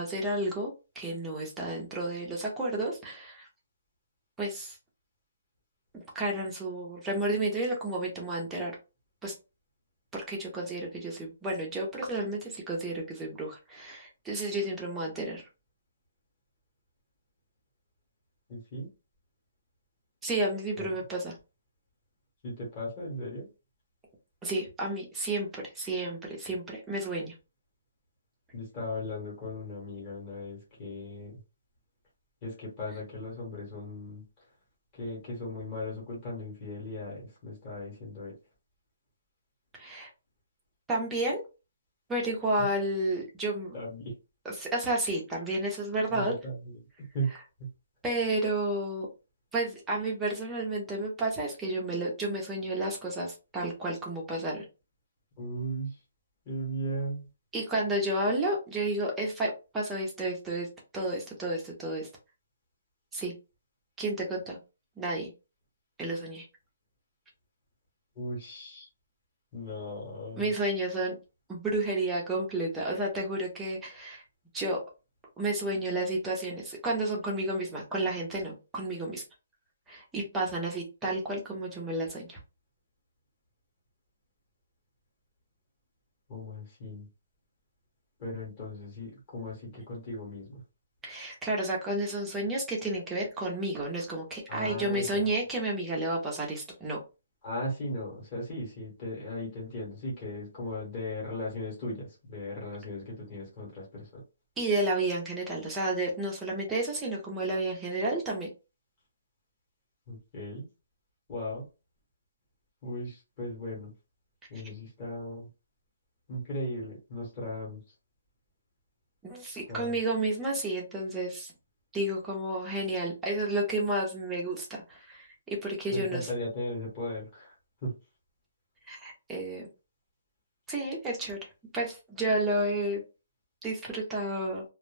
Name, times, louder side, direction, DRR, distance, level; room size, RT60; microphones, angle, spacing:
voice 1, 0.0-3.5 4.4-4.8 5.9-8.7 9.2-9.3 10.1-15.4 20.2-21.3 24.4-27.3 39.7-40.1 40.9-41.4 42.1-43.8 44.4-46.3 47.3-47.4 48.0-49.1 49.5-54.6 57.5-60.7 60.9-62.1 63.1-63.3 64.0-64.6 65.0-65.3 66.0-66.5 70.4-71.2 71.5-74.2 74.5-74.8 75.4-79.2 79.9-82.4 91.0-97.0 104.6-108.5 119.2-121.5 121.9-126.3 128.9-129.7 130.7-131.5 131.7-133.0 133.6-134.6, right 1 dB, 5° right, -3 dB, 0.5 m, -31 dB
voice 2, 18.5-18.9 20.8-20.9 22.4-23.5 28.5-31.3 32.4-34.2 34.9-38.3 43.7-44.1 46.1-46.6 47.0-47.3 47.6-47.7 55.4-55.9 56.5-57.2 68.2-68.9 69.5-70.5 86.3-87.0 88.2-90.6 94.5-95.4 97.4-104.2 110.1-110.6 111.3-111.7 112.8-113.9 114.5-115.5 116.3-117.8 119.7-119.9 125.9-127.5 127.8-127.9, equal, 20° left, -4 dB, 0.9 m, -37 dB
2.3 x 2.1 x 3.1 m, 0.29 s
hypercardioid pair, 180°, 0 cm